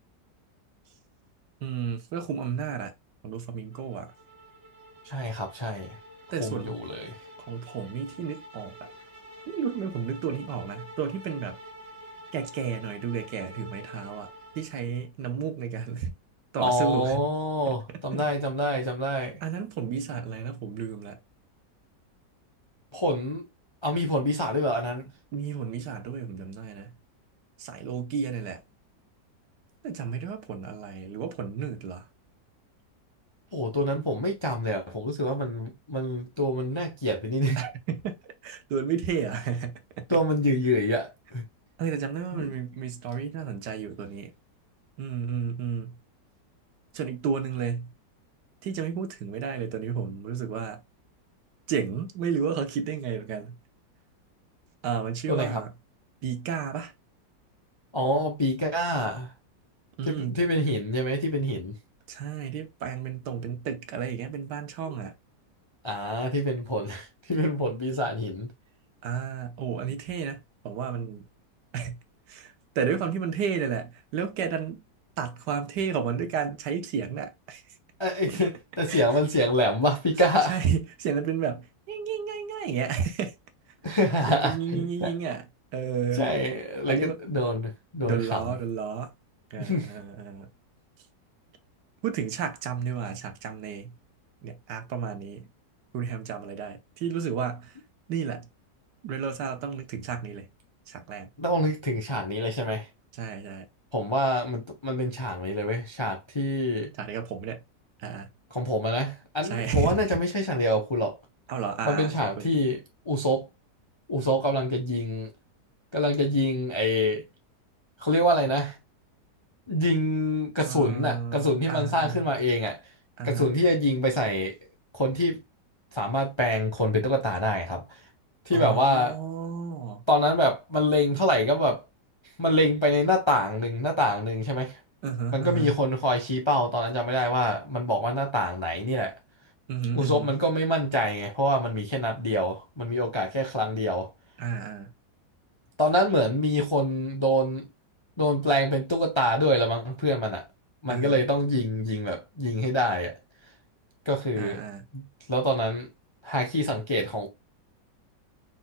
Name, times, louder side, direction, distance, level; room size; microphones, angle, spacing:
voice 1, 1.6-2.9 3.2-4.1 6.3-6.8 7.5-8.9 9.5-11.6 12.3-14.3 14.6-16.1 16.5-17.3 17.7-18.3 19.4-21.2 25.3-27.0 27.6-28.6 29.8-32.1 37.6-38.2 38.4-40.2 41.8-44.3 45.0-46.0 46.9-47.9 48.6-50.8 51.7-53.6 54.8-55.7 56.2-56.9 60.0-60.4 62.1-65.1 69.0-71.3 71.7-72.0 72.3-74.8 75.2-77.7 78.3-78.4 78.9-79.0 80.5-83.3 83.8-84.0 84.3-85.4 85.7-86.3 86.9-87.2 88.1-89.1 89.5-90.5 92.0-94.0 94.4-95.5 95.9-97.8 98.1-98.5 99.0-100.5 100.9-101.3 103.1-103.7 107.0-107.6 108.0-108.3 109.4-110.2 111.5-112.5 120.7-122.3 123.2-123.5 128.5-130.1 135.0-135.8 139.7-140.4 144.4-144.9 150.9-151.2 154.4-154.9, right 7 dB, 75° right, 1.4 m, -32 dB
sound 1, 3.7-15.1, equal, 40° right, 2.0 m, -47 dB
voice 2, 5.0-6.0 6.4-7.2 16.6-19.4 22.9-23.4 23.8-25.1 33.5-37.6 40.1-41.4 42.3-42.5 55.3-55.6 57.9-59.3 60.1-61.7 65.8-68.5 78.0-80.6 83.8-85.1 86.1-88.5 89.6-89.9 101.4-102.9 103.9-106.9 108.5-111.2 111.8-112.8 113.1-113.5 114.1-115.3 115.9-117.2 118.0-118.8 119.7-122.8 123.2-124.5 124.9-125.4 125.9-128.0 128.5-129.2 130.1-131.8 132.4-134.8 135.3-139.2 139.9-144.1 145.8-147.7 148.2-150.4 150.8-153.2 154.1-154.6 154.9-155.9 156.2-157.3, equal, 30° left, 0.5 m, -26 dB
5.0 x 4.1 x 2.2 m
omnidirectional pair, 1.9 m